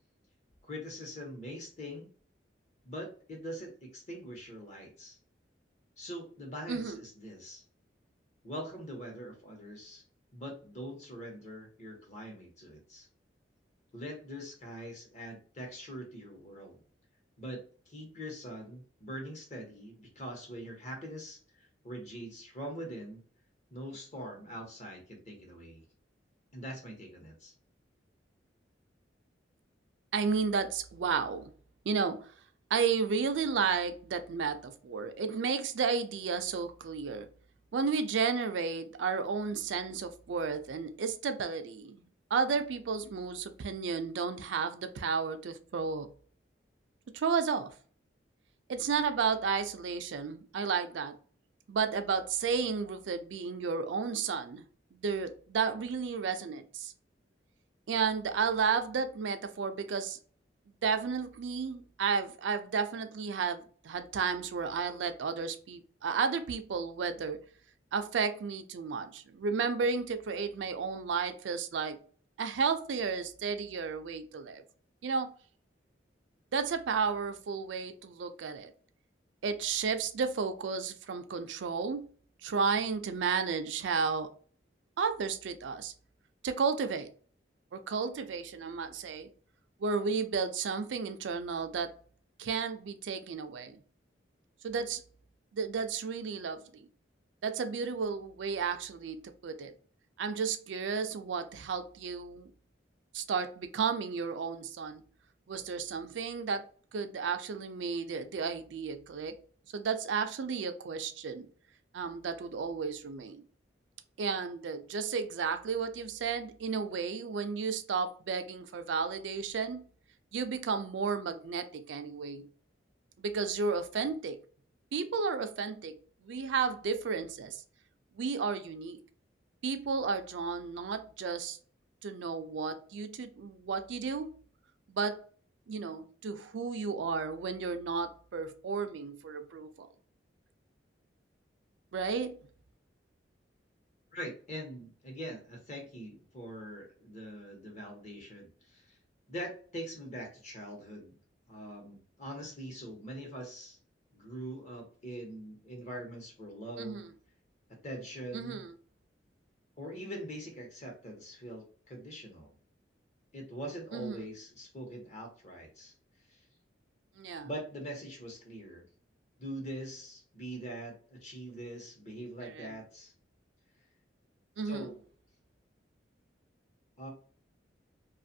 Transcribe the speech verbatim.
Criticism may sting, but it doesn't extinguish your lights. So the balance Mhm. is this: welcome the weather of others, but don't surrender your climate to it. Let their skies add texture to your world, but keep your sun burning steady, because when your happiness radiates from within, no storm outside can take it away. And that's my take on it. I mean, that's wow. You know, I really like that metaphor. It makes the idea so clear. When we generate our own sense of worth and stability, other people's moods opinion don't have the power to throw to throw us off. It's not about isolation. I like that. But about staying rooted being your own son. There that really resonates. And I love that metaphor because definitely I've I've definitely have had times where I let others pe- uh, other people weather affect me too much. Remembering to create my own light feels like a healthier, steadier way to live. You know, that's a powerful way to look at it. It shifts the focus from control, trying to manage how others treat us, to cultivate, or cultivation, I might say, where we build something internal that can't be taken away. So that's th- that's really lovely. That's a beautiful way actually to put it. I'm just curious what helped you start becoming your own son. Was there something that could actually made the the idea click? So that's actually a question um, that would always remain. And uh, just exactly what you've said, in a way, when you stop begging for validation, you become more magnetic anyway because you're authentic. People are authentic. We have differences. We are unique. People are drawn not just to know what you to what you do, but you know to who you are when you're not performing for approval, right? Right. And again, uh, thank you for the the validation. That takes me back to childhood. Um, honestly, so many of us grew up in environments where love, Mm-hmm. attention, Mm-hmm. or even basic acceptance felt conditional. It wasn't Mm-hmm. always spoken outright, Yeah. but the message was clear: do this, be that, achieve this, behave like Correct. that. Mm-hmm. So, uh,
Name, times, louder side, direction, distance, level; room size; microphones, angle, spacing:
voice 1, 0.6-2.1 2.8-5.2 6.0-7.6 8.4-10.0 10.3-13.1 13.9-16.8 17.4-23.2 23.7-25.8 26.5-27.5 144.1-149.0 149.3-151.2 151.5-153.8 154.1-157.0 157.8-158.6 159.8-162.5 163.3-165.9 166.3-166.4 167.4-168.8 169.4-173.1 174.6-175.0 177.0-177.1, equal, 40° left, 0.9 m, -43 dB
voice 2, 6.7-7.0 30.1-31.5 31.8-32.3 32.7-37.3 37.7-46.1 47.1-47.7 48.7-51.1 51.7-54.6 54.9-56.9 57.9-60.2 60.8-67.4 67.9-72.0 72.4-74.6 75.0-75.3 76.5-78.7 79.4-82.1 82.4-84.3 85.0-85.9 86.4-87.1 87.7-89.3 89.8-92.0 92.4-93.8 94.6-95.0 95.5-96.9 97.4-99.7 100.2-102.5 103.1-105.0 105.5-106.7 106.9-109.4 109.7-111.5 111.9-113.4 114.2-119.8 120.3-122.5 123.2-124.4 124.9-127.6 128.2-129.0 129.6-131.6 132.0-134.3 134.9-135.2 135.7-139.9 141.9-142.4 156.8-157.1 158.3-158.7 163.9-164.2 167.2-167.5 172.4-172.7 174.6-174.9, right 5 dB, 80° right, 0.4 m, -33 dB
2.5 x 2.4 x 2.6 m
head